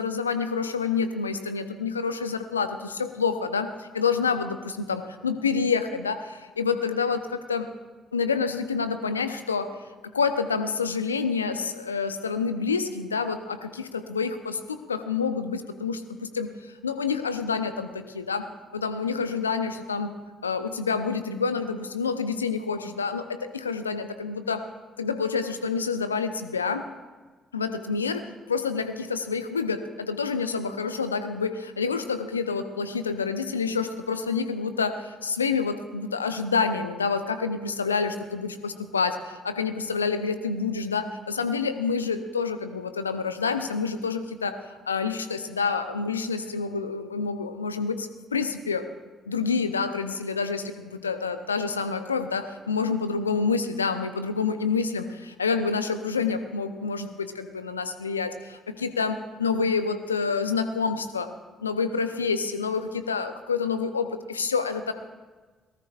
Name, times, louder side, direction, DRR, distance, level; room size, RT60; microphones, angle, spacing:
voice 1, 0.0-7.7 8.1-9.7 10.1-18.5 18.7-20.2 20.4-24.6 25.0-26.9 27.5-48.8 49.3-61.3 61.6-64.9, left 5 dB, 85° left, 10 dB, 0.7 m, -28 dB
22.5 x 18.5 x 2.5 m, 1.4 s
figure-of-eight pair, 45°, 0 cm